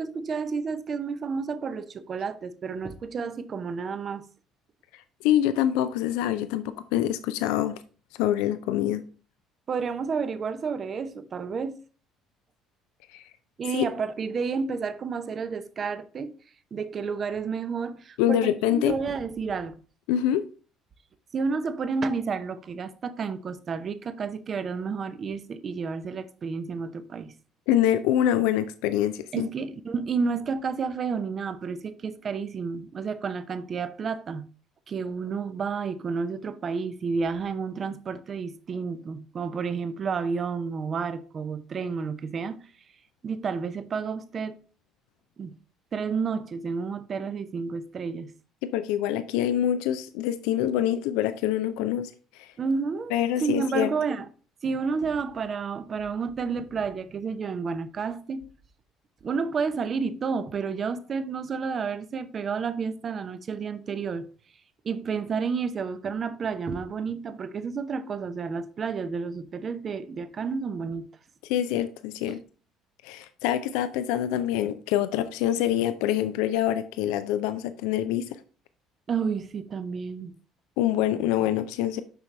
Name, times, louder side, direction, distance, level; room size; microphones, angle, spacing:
voice 1, 0.0-4.2 9.7-11.8 13.6-16.3 16.7-19.7 21.3-27.3 29.3-34.5 34.9-42.7 43.2-44.6 45.4-45.5 45.9-48.3 52.6-53.1 53.4-54.3 54.6-58.5 59.2-64.3 64.8-71.1 79.1-80.3, right 5 dB, 40° right, 0.7 m, -30 dB
voice 2, 4.9-7.8 8.2-9.0 13.1-13.2 13.7-13.9 18.2-19.0 20.1-20.4 27.7-29.5 48.6-52.5 53.1-53.9 71.4-72.4 73.0-78.3 80.8-82.0, left 11 dB, 70° left, 0.4 m, -25 dB
6.9 x 5.9 x 3.3 m
hypercardioid pair, 55°, 0 cm